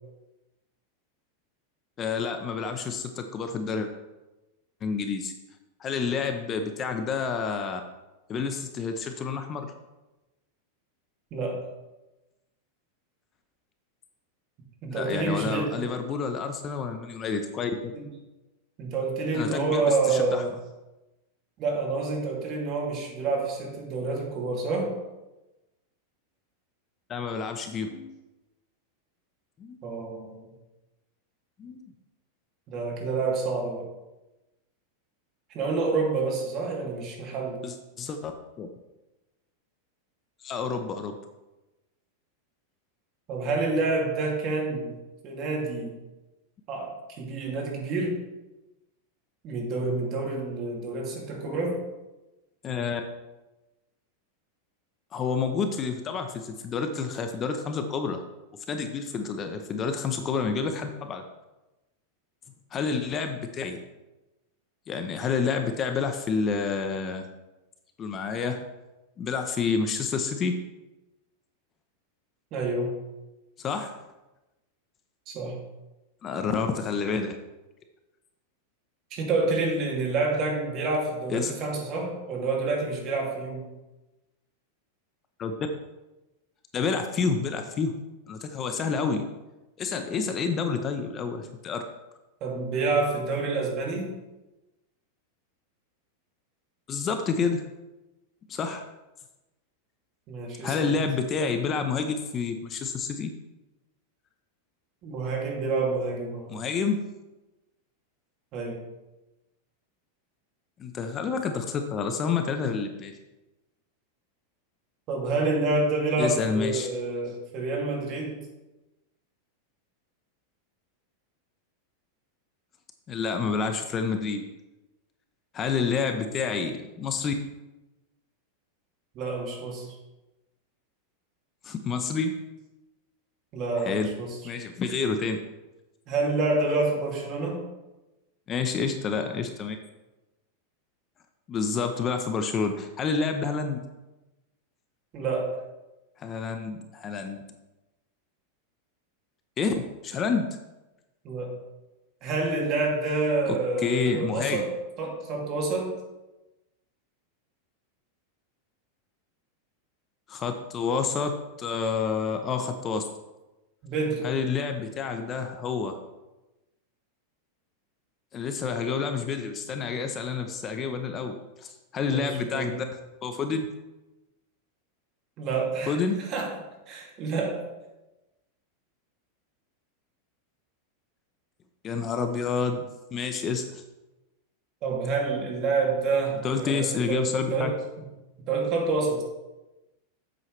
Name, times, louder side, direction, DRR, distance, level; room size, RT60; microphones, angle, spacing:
voice 1, 2.0-3.9 4.8-5.3 5.8-7.8 8.3-9.7 14.9-17.9 19.3-20.4 27.1-28.1 29.6-29.8 31.6-31.9 37.6-38.3 38.6-38.7 40.4-41.1 52.6-53.0 55.1-58.2 58.7-61.2 62.7-63.8 64.9-67.3 68.0-68.6 69.2-70.6 73.6-74.0 76.2-77.4 81.3-81.5 85.4-85.5 86.7-87.9 88.3-89.3 89.8-91.8 96.9-97.6 98.5-98.9 100.6-103.3 106.5-107.0 110.8-113.1 116.2-116.9 123.1-124.4 125.5-127.3 131.6-132.3 133.8-134.1 134.4-135.4 138.5-139.8 141.5-143.8 146.2-147.4 149.6-150.5 153.5-153.6 153.8-154.6 160.3-163.0 164.2-165.9 168.3-171.4 171.6-172.8 173.2-173.7 175.9-176.2 181.8-183.8 186.4-187.7, left 5 dB, 30° left, 6 dB, 0.8 m, -29 dB
voice 2, 11.3-11.6 14.8-15.9 17.9-18.1 18.8-20.5 21.6-24.9 29.8-30.5 32.7-33.9 35.5-37.6 43.3-45.0 45.2-45.9 46.7-48.2 49.4-51.8 72.5-73.0 75.3-75.6 79.1-83.7 92.4-94.1 100.3-101.0 105.0-106.5 108.5-108.8 115.1-118.5 129.1-130.0 133.5-134.4 136.1-137.7 145.1-145.6 151.2-151.5 152.2-156.0 163.8-164.3 172.1-172.7 175.4-176.0 176.3-176.5 176.9-177.6 184.8-187.8 188.5-189.2, right 3 dB, 40° right, 0 dB, 2.5 m, -28 dB
9.1 x 7.9 x 3.3 m, 1.0 s
hypercardioid pair, 125°, 0 cm